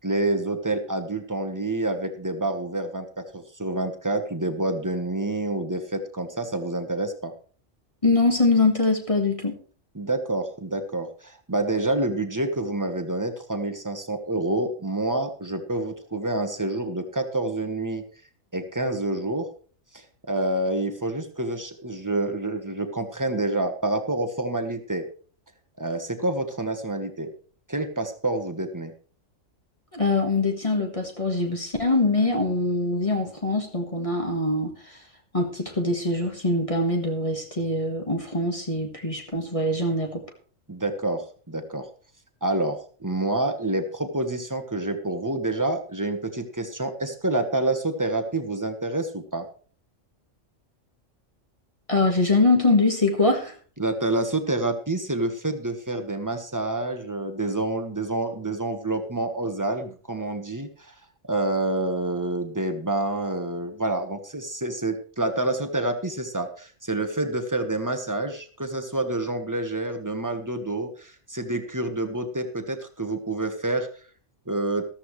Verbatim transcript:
les hôtels adultes en lit avec des bars ouverts vingt-quatre heures sur vingt-quatre ou des boîtes de nuit ou des fêtes comme ça, ça vous intéresse pas? Non, ça nous intéresse pas du tout. D'accord, d'accord. Bah déjà, le budget que vous m'avez donné, trois mille cinq cents euros, moi, je peux vous trouver un séjour de quatorze nuits et quinze jours. Euh, il faut juste que je, je, je- je comprenne déjà par rapport aux formalités. Euh, c'est quoi votre nationalité? Quel passeport vous détenez? Euh, on détient le passeport djiboutien, mais on vit en France, donc on a un, un titre de séjour qui nous permet de rester euh, en France et puis, je pense, voyager en Europe. D'accord, d'accord. Alors, moi, les propositions que j'ai pour vous, déjà, j'ai une petite question. Est-ce que la thalassothérapie vous intéresse ou pas? Alors, j'ai jamais entendu, c'est quoi? La thalassothérapie, c'est le fait de faire des massages, euh, des, en- des, en- des enveloppements aux algues, comme on dit, euh, des bains. Euh, voilà, donc c'est, c'est, c'est- la thalassothérapie, c'est ça. C'est le fait de faire des massages, que ce soit de jambes légères, de mal de dos. C'est des cures de beauté peut-être que vous pouvez faire euh,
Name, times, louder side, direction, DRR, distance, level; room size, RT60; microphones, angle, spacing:
voice 1, 0.0-3.1 3.3-7.3 9.9-18.0 18.5-19.5 20.3-25.1 25.8-27.3 27.7-28.9 40.7-41.9 42.4-49.5 53.8-60.9 61.3-73.9 74.5-74.8, right 2 dB, 15° right, 5 dB, 1.3 m, -28 dB
voice 2, 8.0-9.5 29.9-35.0 35.3-40.2 51.9-53.5, left 2 dB, 25° left, 2 dB, 1.6 m, -23 dB
14.0 x 13.5 x 3.2 m, 0.42 s
omnidirectional pair, 1.3 m